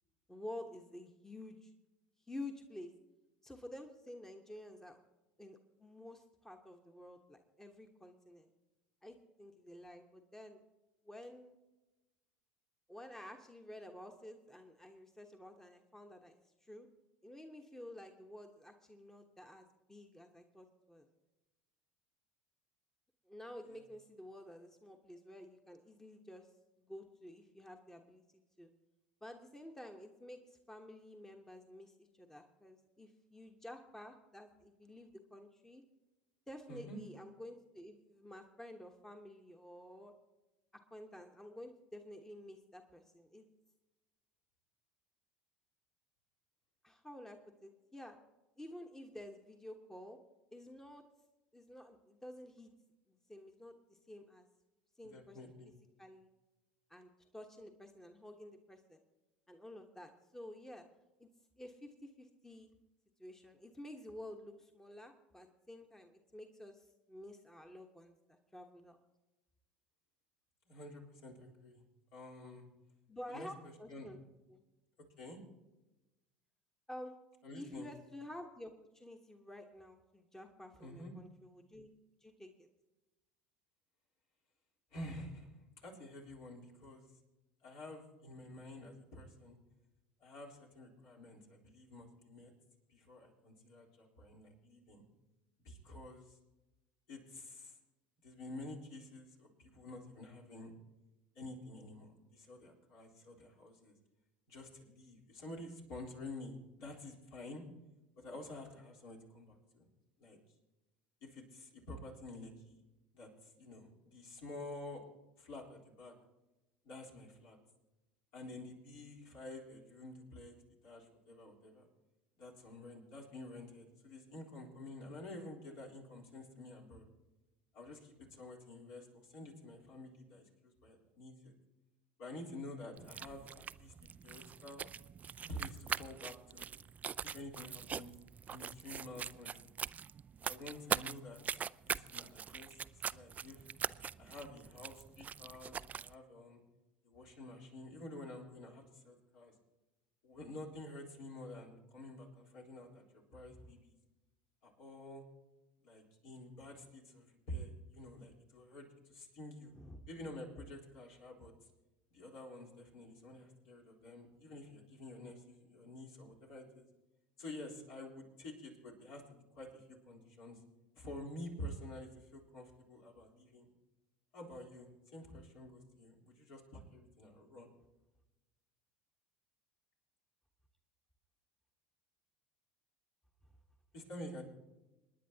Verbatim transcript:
The world is a huge, huge place. So for them to say Nigerians are in most part of the world, like every continent, I think is a lie. But then when when I actually read about it and I researched about it and I found that it's true, it made me feel like the world is actually not that as big as I thought it was. Now it makes me see the world as a small place where you can easily just go to if you have the ability to. But at the same time, it makes family members miss each other because if you japa, that if you leave the country, definitely I'm going to, if my friend or family or acquaintance, I'm going to definitely miss that person. It's, how will I put it? Yeah, even if there's video call, it's not, it's not, it doesn't hit the same. It's not the same as seeing the person Definitely. physically and touching the person and hugging the person and all of that. So yeah, it's a fifty-fifty situation. It makes the world look smaller, but at the same time, it makes us miss our loved ones that traveled out. one hundred percent agree. Um, But the I next have a question. question. Okay, Um, I'm if you were listening. to have the opportunity right now to jump from your country, would you would you take it? That's a heavy one because I have in my mind as a person, I have certain requirements I believe must be met before I consider Japan like leaving. Because it's there's been many cases of people not even having anything anymore. They sell their cars, they sell their houses just to leave. If somebody is sponsoring me, that is fine. But I also have to have somewhere to come back to. Like if it's a property in Lekki, that's you know the small flat at the back, that's my flat, and then the big five bedroom duplex, detached, whatever, whatever, that's on rent. That's being rented. So there's income coming in. I might not even get that income sent to me abroad. I'll just keep it somewhere to invest or send it to my family that is close by that needs it. But I need to know that I have at least a theoretical place to fall back to if anything happens in a strange mouse country. I want to know that this is my address, this is where I live. I have a house, three cars, I have um, a washing machine. Even though when I'm going, I have to sell the cars. Well, nothing hurts me more than coming back and finding out that your prized babies are all like in bad states of repair. You know, like it will hurt, it will sting you. Maybe not my project car, sha, but the other ones definitely. Someone has to get rid of them, even if you're giving your nephew, your niece, or whatever it is. So yes, I would take it, but there has to be quite a few conditions for me personally to feel comfortable about leaving. How about you? Same question goes to you. Would you just pack everything and run? Please tell me again.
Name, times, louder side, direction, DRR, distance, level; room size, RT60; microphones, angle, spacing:
voice 1, 0.3-1.7 2.3-2.9 3.4-5.0 5.4-8.5 9.0-10.6 11.0-11.5 12.9-16.9 17.2-21.1 23.2-26.5 26.8-28.2 28.6-28.7 29.2-35.8 36.5-40.1 40.9-43.5 46.8-48.2 48.6-50.2 50.5-51.0 51.5-52.7 53.1-54.5 55.0-55.5 56.0-56.3 56.9-59.0 59.5-60.8 61.2-61.3 61.6-62.7 63.2-69.0 73.1-74.2 74.5-74.6 76.9-77.1 77.5-81.9 82.2-82.7 153.5-153.7 159.7-160.0, left 1 dB, 10° left, 4 dB, 1.3 m, -51 dB
voice 2, 55.0-55.7 70.6-71.8 72.1-72.7 73.3-73.5 73.9-74.1 75.2-75.4 77.4-77.9 80.8-81.1 84.9-87.1 87.6-89.6 90.2-92.5 92.9-95.0 95.6-96.4 97.1-97.8 98.2-100.7 101.3-103.9 104.5-107.6 108.2-109.9 110.2-110.4 111.2-112.8 113.1-115.0 115.4-116.1 116.8-117.6 118.3-120.5 120.8-121.9 122.4-127.1 127.7-131.5 132.2-133.9 134.2-134.8 135.5-136.7 137.2-138.1 138.5-139.7 140.4-141.4 141.8-143.7 144.2-146.6 147.0-149.5 150.2-153.0 153.3-154.0 154.6-155.2 155.8-159.7 160.1-161.5 162.1-166.9 167.4-170.6 171.0-173.7 174.3-177.7 183.9-184.4, left 1 dB, 65° left, -3 dB, 3.8 m, -49 dB
sound 1, 133.0-146.1, right 7 dB, 30° right, 0.3 m, -42 dB
27.5 x 10.0 x 2.9 m, 1.0 s
hypercardioid pair, 75°, 5 cm